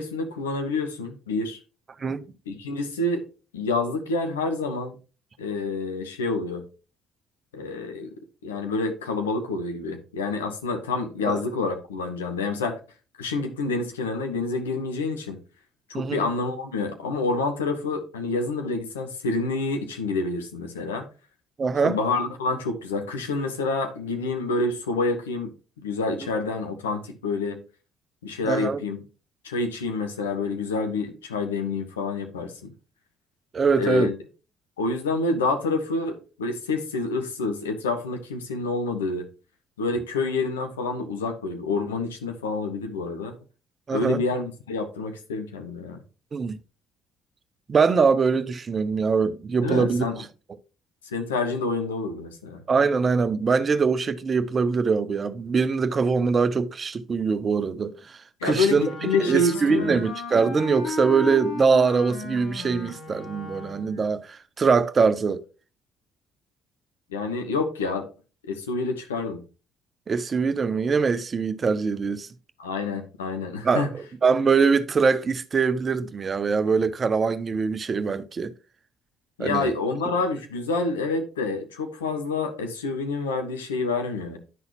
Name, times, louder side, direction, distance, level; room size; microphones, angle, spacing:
voice 1, 0.0-1.6 2.5-3.2 3.5-4.9 5.4-6.6 7.5-8.1 8.4-12.8 13.2-15.4 15.9-21.1 21.8-25.5 25.8-27.6 28.2-29.0 29.4-32.7 33.8-34.1 34.8-39.3 39.8-43.3 43.9-46.0 49.6-50.1 51.0-52.6 58.4-60.0 67.1-68.0 68.5-69.4 72.6-73.9 79.4-84.4, left 3 dB, 80° left, 0.9 m, -28 dB
voice 2, 2.0-2.3 15.9-16.3 21.6-22.0 28.4-28.8 33.5-34.1 43.9-44.2 46.3-46.6 47.7-50.0 52.7-58.8 59.2-65.4 70.1-72.3 73.6-73.9 74.2-78.5 79.4-79.7, right 5 dB, 35° right, 0.6 m, -23 dB
Wind instrument woodwind instrument, 58.7-64.1, left 2 dB, 60° left, 1.9 m, -35 dB
11.0 x 4.0 x 2.9 m
figure-of-eight pair, 50°, 0 cm